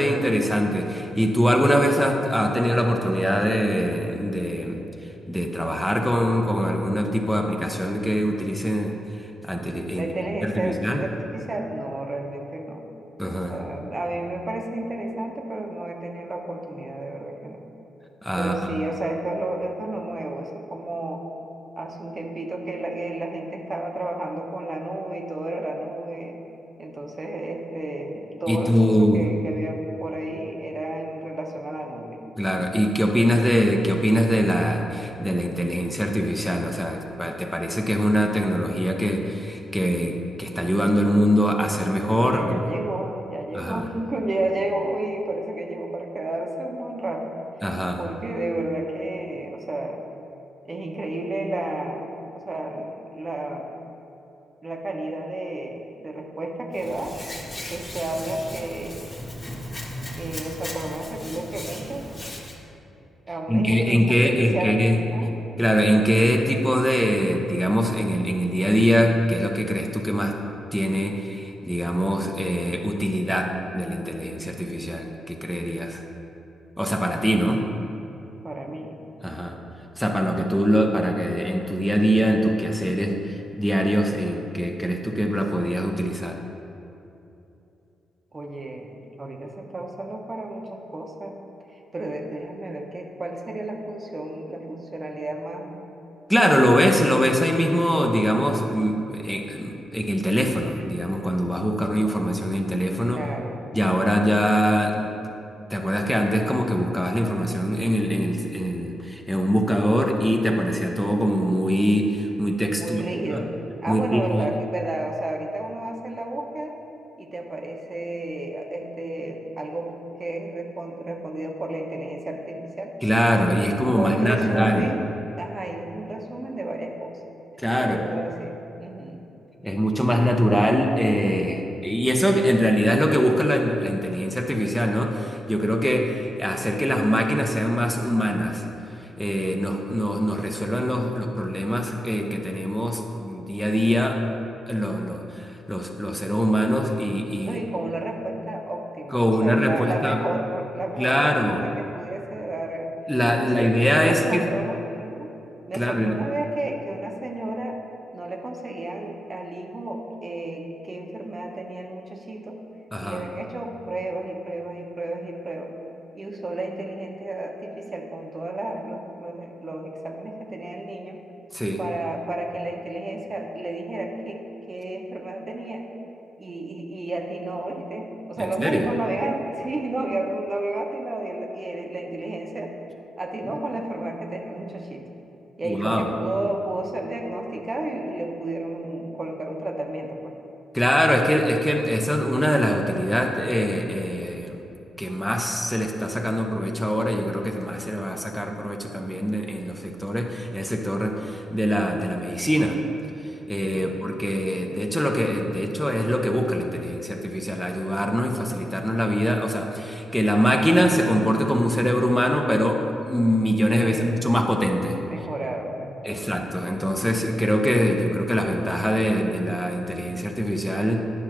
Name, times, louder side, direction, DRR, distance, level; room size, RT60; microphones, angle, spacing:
voice 1, 0.0-4.8 5.3-8.9 9.4-10.1 10.4-11.0 13.2-13.6 18.2-18.7 28.5-29.2 32.4-42.6 43.5-43.9 47.6-48.0 63.5-65.0 65.6-70.4 70.7-76.0 76.8-77.6 79.2-79.6 80.0-86.4 96.3-103.2 103.7-105.1 105.7-113.0 113.3-113.4 113.9-114.5 123.0-124.9 127.6-128.0 129.6-138.7 139.2-144.2 144.7-147.6 149.1-150.2 151.0-151.6 153.1-154.5 155.7-156.2 162.9-163.2 171.5-171.8 178.4-178.9 185.6-186.1 190.7-194.6 195.0-202.8 203.5-215.0 216.0-221.0, equal, 5° left, 1 dB, 0.8 m, -23 dB
voice 2, 9.9-12.8 13.5-17.6 18.4-21.2 21.8-26.3 26.8-32.2 42.2-47.3 48.0-50.0 50.7-52.1 52.5-53.7 54.6-57.2 57.7-59.0 60.2-62.1 63.3-65.3 78.4-79.0 88.3-88.9 89.2-91.4 91.7-95.8 103.1-103.6 112.7-113.5 113.8-116.8 117.2-122.9 123.6-125.1 125.4-127.2 127.8-129.2 147.4-152.9 153.3-155.4 155.7-157.8 158.1-162.6 163.0-165.7 166.1-171.2 171.8-175.8 176.4-182.7 183.2-185.0 185.6-190.3 203.7-204.0 213.8-214.1 215.1-216.2, right 2 dB, 40° right, 2 dB, 0.9 m, -31 dB
Hands, 56.7-62.5, left 1 dB, 35° left, 1.5 m, -37 dB
9.8 x 5.7 x 3.0 m, 2.9 s
hypercardioid pair, 40°, 0 cm